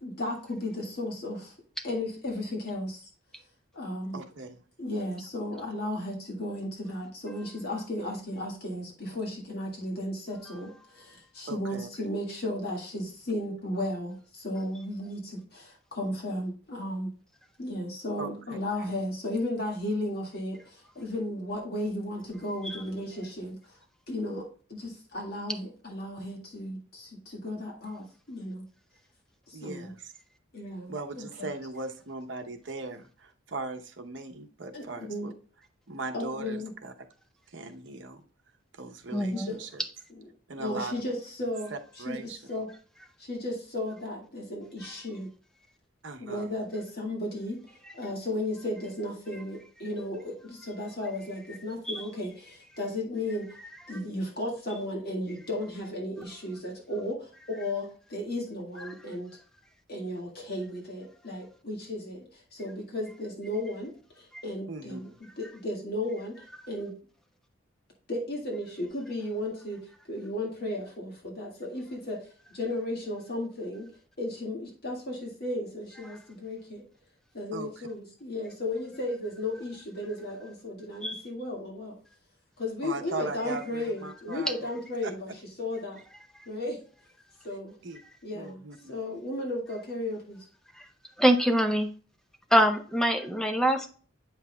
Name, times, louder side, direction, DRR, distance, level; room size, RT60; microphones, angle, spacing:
voice 1, 0.0-1.5 1.8-3.1 3.7-4.2 4.8-17.1 17.6-23.8 24.1-28.6 29.5-29.9 30.5-31.5 34.7-35.3 36.1-36.7 39.3-39.6 40.1-40.2 40.5-41.7 42.0-42.7 43.2-45.3 46.2-53.6 53.9-59.4 59.9-65.1 65.4-66.9 68.1-72.3 72.5-73.9 74.2-76.8 77.3-82.0 82.6-85.3 85.6-86.0 86.4-86.8 87.4-87.8 88.2-88.6 88.9-90.5, left 1 dB, 50° left, -1 dB, 1.9 m, -35 dB
voice 2, 4.1-4.6 11.5-11.9 18.2-18.6 29.5-30.1 30.9-35.3 35.9-36.9 37.5-38.2 38.7-39.8 40.5-40.9 41.7-42.4 46.0-46.5 64.7-65.0 77.5-77.9 82.8-84.7 85.0-85.1 87.8-88.0 88.3-89.0, right 3 dB, 65° right, 6 dB, 0.8 m, -39 dB
voice 3, 39.1-39.5 51.9-52.0 53.9-54.0 58.8-58.9 81.0-81.2 90.8-90.9 91.2-91.9 92.5-93.9, equal, 5° left, 5 dB, 0.6 m, -25 dB
8.7 x 5.6 x 2.2 m, 0.40 s
head